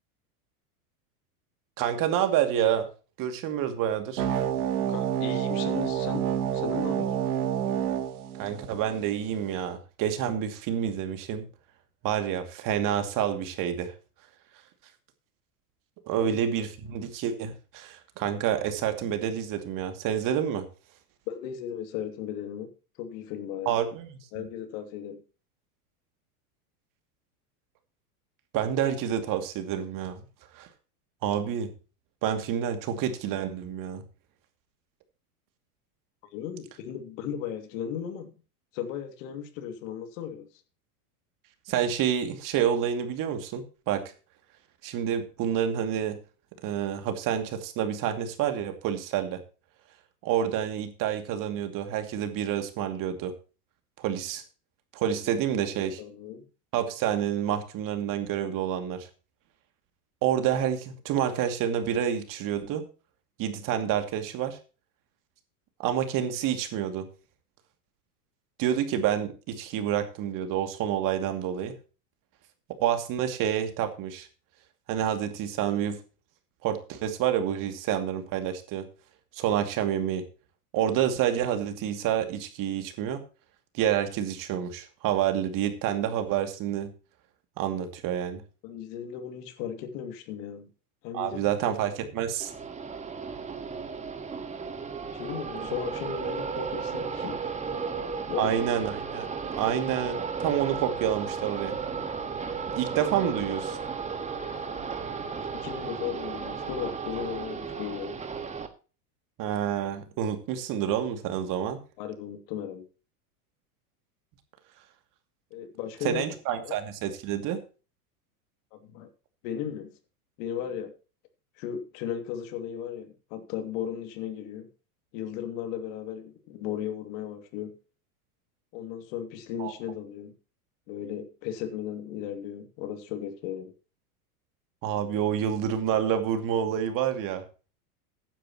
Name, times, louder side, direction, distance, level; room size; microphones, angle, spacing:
voice 1, 1.8-2.9 3.2-4.3 8.4-11.5 12.0-13.9 16.1-20.7 23.7-24.4 28.5-30.2 30.5-30.7 31.2-31.7 32.2-34.0 41.7-44.0 44.8-46.2 46.6-49.4 50.2-53.3 54.0-54.4 54.9-56.0 56.7-59.1 60.2-62.8 63.4-64.6 65.8-67.1 68.6-71.7 72.8-74.3 74.9-76.0 76.6-78.9 79.4-80.2 80.7-83.2 83.7-86.9 87.6-88.4 91.1-92.5 98.4-101.8 102.7-103.8 109.4-111.8 116.0-117.6 129.6-129.7 134.8-137.4, right 9 dB, 45° right, 2.6 m, -28 dB
sound 1, 4.2-9.2, right 9 dB, 85° right, 2.0 m, -28 dB
voice 2, 4.8-6.3 6.5-7.2 16.2-16.4 21.3-22.7 23.0-23.7 24.3-25.2 36.3-38.3 38.7-40.5 55.1-55.2 55.5-56.5 87.8-87.9 88.6-90.7 91.0-91.6 92.0-92.2 95.1-97.4 98.3-98.7 105.5-108.2 112.0-112.9 115.5-116.3 116.6-116.7 118.7-119.1 119.4-119.9 120.4-120.9 121.6-124.7 125.1-127.7 128.7-130.3 130.9-133.7, left 9 dB, 60° left, 2.7 m, -36 dB
sound 2, 92.4-108.7, right 5 dB, 15° right, 1.6 m, -34 dB
15.0 x 10.0 x 3.0 m
supercardioid pair, 120°, 45 cm